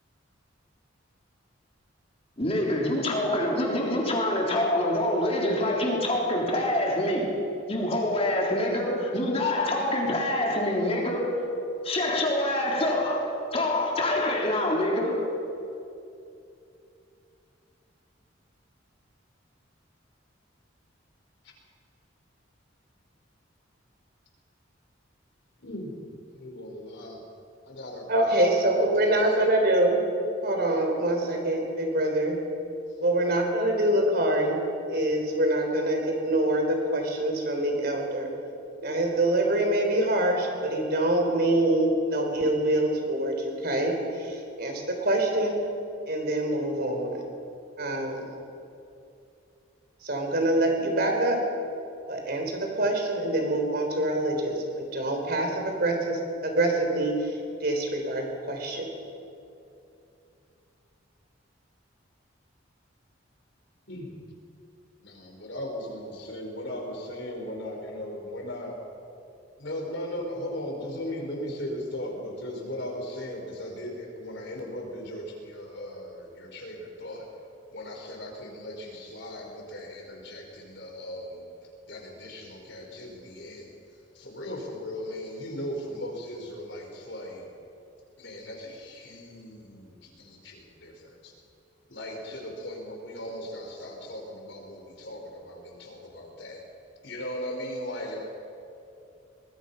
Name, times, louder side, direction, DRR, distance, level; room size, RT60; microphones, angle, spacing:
voice 1, 2.4-7.4 7.7-11.5 11.8-15.3, left 1 dB, 30° left, -1 dB, 3.7 m, -26 dB
voice 2, 25.6-26.0 26.3-27.2 27.6-29.3 63.9-64.2 65.0-68.7 69.6-77.3 77.7-81.4 81.9-87.5 88.2-91.3 91.9-96.6 97.0-98.2, left 1 dB, 65° left, 0 dB, 4.9 m, -38 dB
voice 3, 28.1-30.0 30.4-32.4 33.0-34.6 34.9-38.3 38.8-45.6 46.1-47.2 47.8-48.3 50.0-51.4 52.1-58.9, right 1 dB, 50° right, 2 dB, 3.9 m, -25 dB
24.0 x 21.0 x 5.7 m, 2.6 s
head